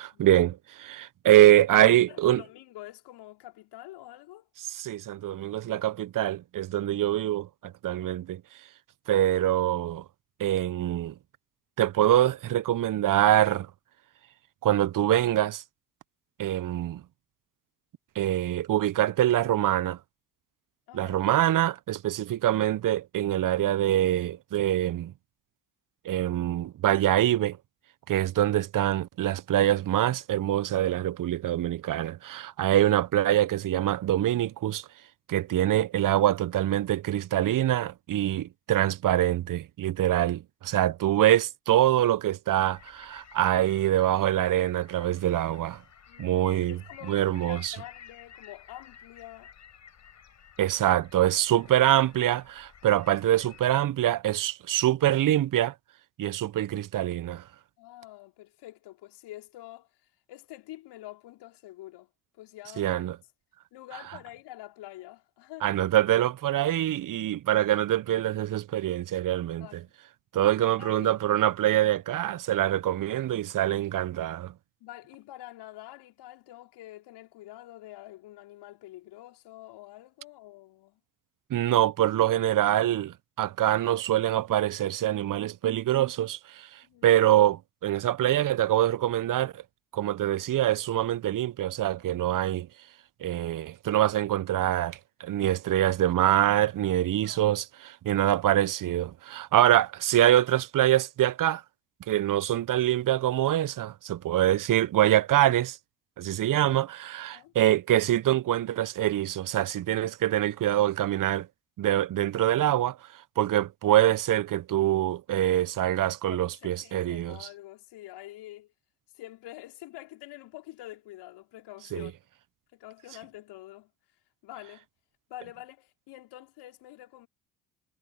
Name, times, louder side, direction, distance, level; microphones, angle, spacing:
voice 1, 0.0-2.4 4.7-8.4 9.1-10.0 10.4-11.1 11.8-13.7 14.6-15.6 16.4-17.0 18.1-20.0 20.9-25.1 26.0-27.6 28.1-34.9 35.3-45.8 46.2-46.8 47.1-47.8 50.6-55.7 56.2-57.4 62.8-63.1 65.6-69.8 70.3-74.5 81.5-89.6 89.9-92.7 93.2-101.6 102.1-105.8 106.2-111.5 111.8-117.5 121.9-122.1, right 13 dB, 40° right, 1.4 m, -24 dB
voice 2, 2.1-4.5 7.9-8.0 20.9-21.2 46.1-49.5 51.3-51.4 57.8-59.9 60.3-62.1 62.4-63.0 63.7-65.7 69.6-69.9 70.8-71.2 74.8-81.0 86.8-87.1 97.2-97.5 98.1-98.3 107.3-107.5 116.3-118.7 119.2-122.2 122.7-123.9 124.4-124.9 125.3-127.3, left 16 dB, 55° left, 4.9 m, -46 dB
sound 1, 42.7-53.8, left 7 dB, 35° left, 5.1 m, -53 dB
figure-of-eight pair, 55°, 47 cm